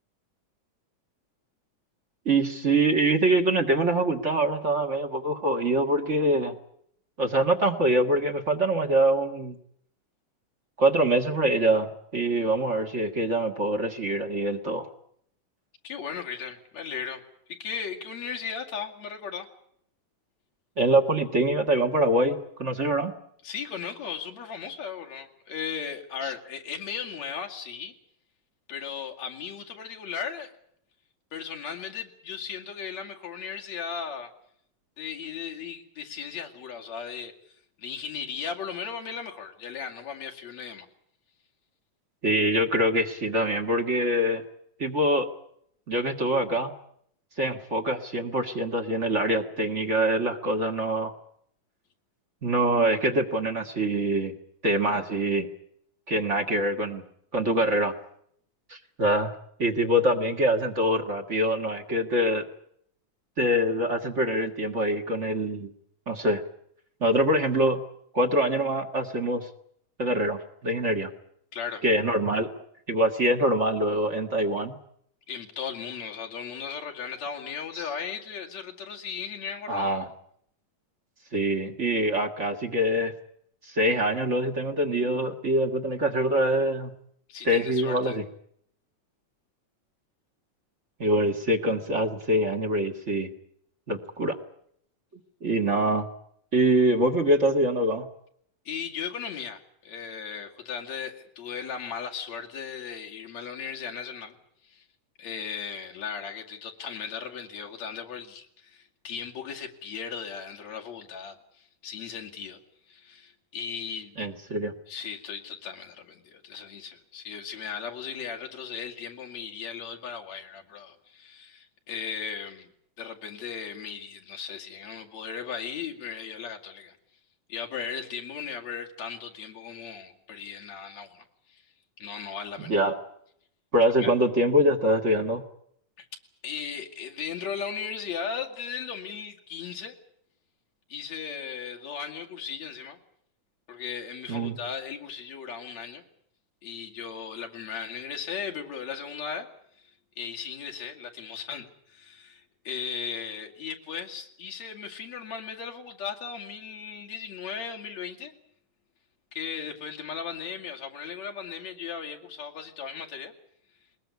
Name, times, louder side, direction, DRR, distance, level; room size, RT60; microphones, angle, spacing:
voice 1, 2.2-6.5 7.2-9.6 10.8-14.9 20.8-23.1 26.2-26.3 42.2-44.4 44.8-45.3 45.9-46.7 47.4-51.1 52.4-54.3 54.6-55.5 56.1-57.0 57.3-57.9 58.7-59.3 59.6-62.4 63.4-65.7 66.1-66.4 67.0-67.8 68.1-69.5 70.0-71.1 71.8-72.5 72.9-74.8 77.8-77.9 79.7-80.1 81.3-83.1 83.6-86.9 87.4-88.2 91.0-93.3 93.9-94.4 95.4-96.1 96.5-98.1 114.2-114.7 132.6-132.9 133.7-135.4 144.3-144.6, right 1 dB, 40° right, 4 dB, 1.0 m, -24 dB
voice 2, 15.8-17.2 17.5-19.5 23.4-27.9 28.7-30.5 31.3-34.3 35.0-37.5 37.8-40.9 71.5-71.8 75.3-79.9 87.3-88.2 98.7-104.4 104.6-104.9 105.2-112.6 112.9-114.3 114.9-122.7 123.0-127.0 127.5-131.2 131.5-131.6 132.0-132.8 134.0-134.1 136.0-136.1 136.4-140.0 140.9-143.0 143.7-146.0 146.6-149.5 150.2-158.3 159.3-163.3, left 7 dB, 55° left, 1 dB, 3.5 m, -37 dB
21.0 x 20.5 x 9.4 m, 0.69 s
omnidirectional pair, 3.8 m